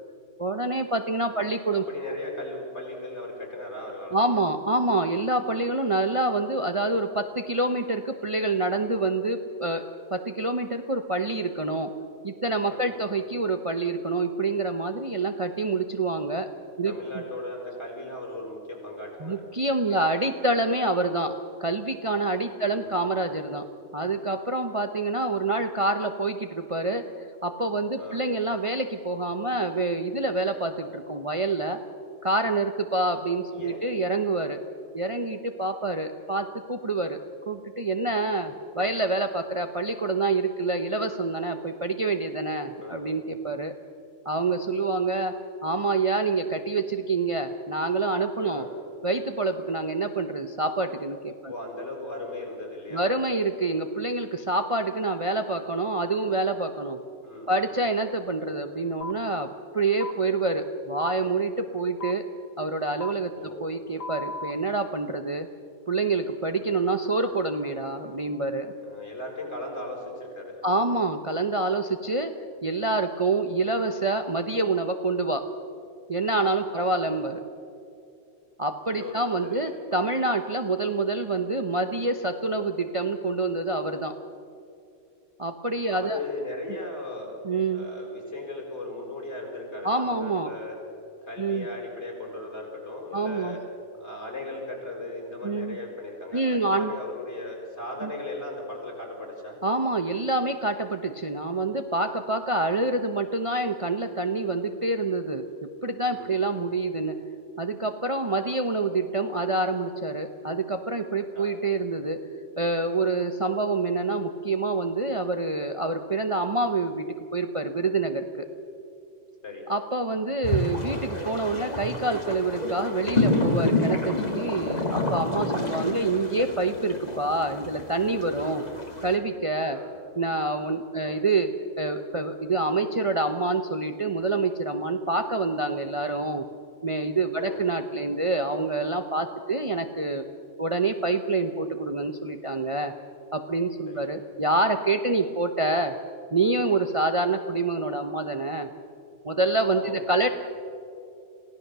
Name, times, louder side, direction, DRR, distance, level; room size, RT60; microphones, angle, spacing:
voice 1, 0.4-1.8 4.1-11.9 12.2-16.5 16.8-17.2 19.2-21.3 21.6-23.6 23.9-27.0 27.4-31.8 32.2-34.6 34.9-37.2 37.5-43.7 44.2-45.3 45.6-48.6 49.0-51.5 52.9-57.0 57.5-62.2 62.6-63.3 63.6-65.5 65.9-68.7 70.6-72.3 72.6-75.4 76.1-77.4 78.6-84.1 85.4-86.2 87.4-87.9 89.8-90.5 91.4-91.7 93.1-93.6 95.4-95.8 96.3-96.9 98.0-98.1 99.6-107.2 107.6-112.2 112.6-117.0 117.3-118.5 119.7-128.6 129.0-129.8 130.2-131.5 131.8-136.4 136.8-140.2 140.6-142.9 143.3-146.0 146.3-148.7 149.2-150.3, right 3 dB, 30° right, 6 dB, 0.8 m, -27 dB
voice 2, 1.7-4.4 12.6-13.1 16.9-19.4 19.8-20.1 22.6-23.0 28.0-28.2 33.5-33.9 42.8-43.1 48.4-48.7 51.5-53.1 57.2-57.5 63.3-63.6 68.8-70.8 76.7-77.0 78.9-79.8 85.9-87.3 87.7-90.8 91.2-93.6 94.0-99.6 106.1-106.5 111.3-111.6 119.4-119.7 128.4-128.7 129.7-129.9 131.0-131.2 137.3-137.6 143.9-144.1 149.8-150.3, left 2 dB, 60° left, 0 dB, 5.6 m, -37 dB
sound 1, 59.0-59.1 60.0-60.1 61.0-61.1 62.0-62.1 63.0-63.1 64.0-64.5, left 3 dB, 90° left, 1.6 m, -35 dB
sound 2, 120.4-129.2, left 2 dB, 30° left, 2.4 m, -28 dB
27.5 x 16.5 x 6.8 m, 2.6 s
omnidirectional pair, 1.3 m